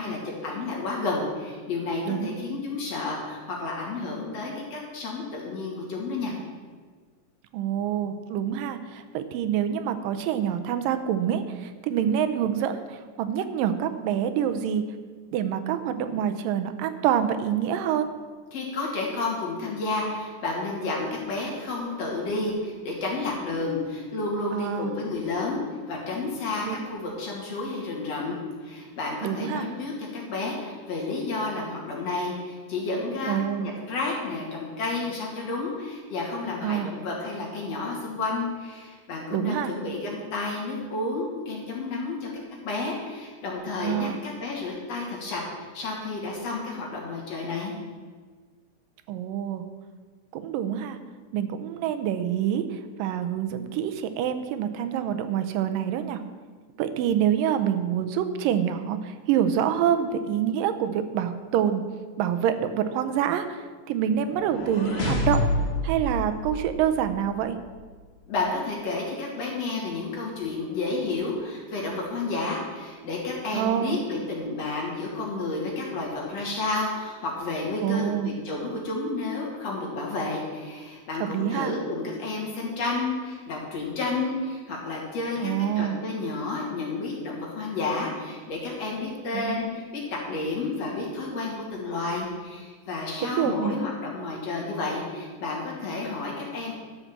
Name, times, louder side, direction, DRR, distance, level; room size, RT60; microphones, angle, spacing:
voice 1, 0.0-6.3 18.5-25.6 25.9-28.4 28.6-42.3 42.6-47.7 68.3-96.7, left 3 dB, 50° left, -3 dB, 3.3 m, -31 dB
voice 2, 7.5-14.8 15.3-18.1 24.5-24.9 26.6-26.8 29.2-29.7 33.3-33.7 36.6-36.9 39.3-39.7 43.8-44.2 49.1-49.6 50.3-51.0 51.3-56.2 56.8-61.8 62.2-65.4 65.8-67.6 73.5-74.0 77.8-78.3 81.2-81.7 85.4-86.0 89.3-89.8 93.2-93.8, right 9 dB, 90° right, 9 dB, 2.4 m, -26 dB
sound 1, 64.1-67.3, left 1 dB, 25° left, 1.5 m, -28 dB
12.0 x 6.1 x 7.3 m, 1.5 s
omnidirectional pair, 3.8 m